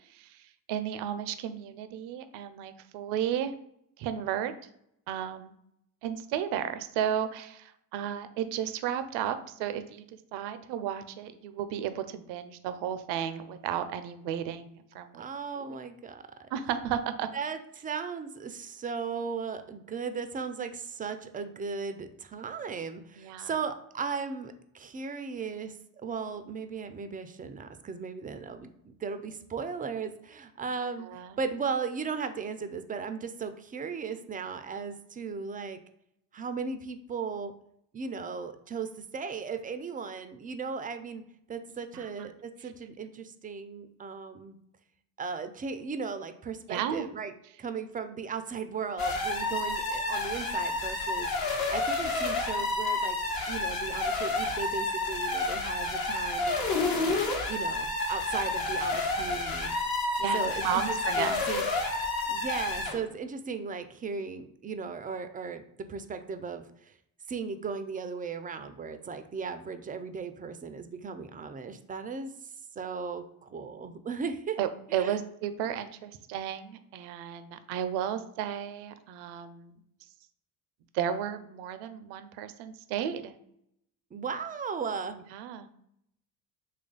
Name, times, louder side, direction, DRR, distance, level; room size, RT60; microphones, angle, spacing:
voice 1, 0.7-3.5 4.0-4.5 5.1-5.6 6.0-15.3 15.7-15.8 16.5-17.3 23.2-23.5 31.0-31.4 41.9-42.1 46.7-47.1 60.2-61.4 74.6-79.8 80.9-83.3 85.3-85.7, right 9 dB, 70° right, 10 dB, 0.5 m, -33 dB
voice 2, 15.2-16.5 17.3-35.8 36.3-37.5 37.9-41.2 41.5-44.6 45.2-47.3 47.6-51.3 51.7-53.2 53.5-56.5 56.9-59.7 60.3-61.6 62.3-66.9 67.3-72.3 72.8-74.6 74.9-75.2 84.1-85.2, right 5 dB, 20° right, 9 dB, 0.3 m, -36 dB
sound 1, 49.0-63.0, left 2 dB, 55° left, 1.0 m, -30 dB
3.1 x 2.4 x 3.8 m, 0.74 s
hypercardioid pair, 60°, 43 cm